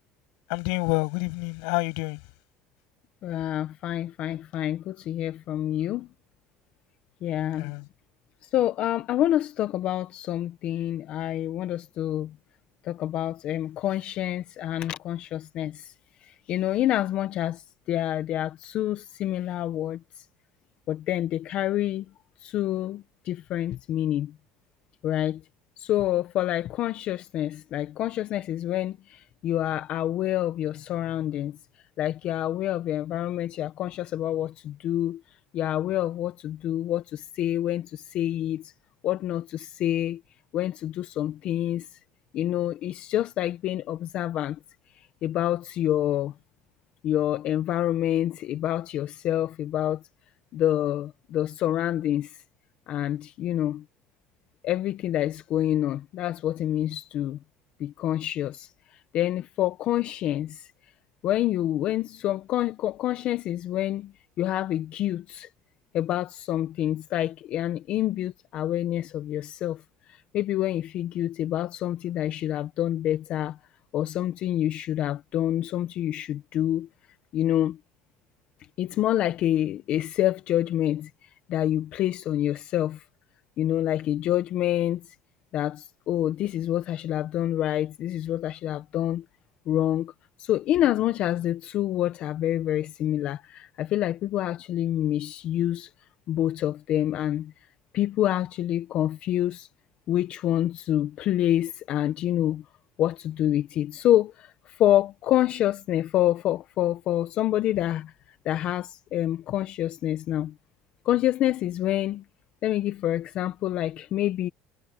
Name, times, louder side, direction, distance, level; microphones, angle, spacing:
voice 1, 0.5-2.2 7.5-7.9, left 32 dB, 85° left, 7.5 m, -28 dB
voice 2, 3.2-6.1 7.2-7.7 8.4-12.3 12.8-15.9 16.2-20.2 20.9-22.0 22.4-24.3 25.0-25.4 25.8-31.6 32.0-35.2 35.5-38.7 39.0-40.2 40.5-42.0 42.3-44.6 44.9-46.3 47.0-50.0 50.5-52.4 52.9-53.8 54.6-57.4 57.8-60.7 61.2-65.5 65.9-73.6 73.9-76.9 77.3-77.8 78.8-83.0 83.6-85.2 85.5-89.2 89.7-90.1 90.4-95.9 96.3-97.5 97.9-99.7 100.1-102.6 103.0-110.5 111.0-112.2 112.6-114.5, left 12 dB, 55° left, 1.1 m, -27 dB
cardioid pair, 120°, 2 cm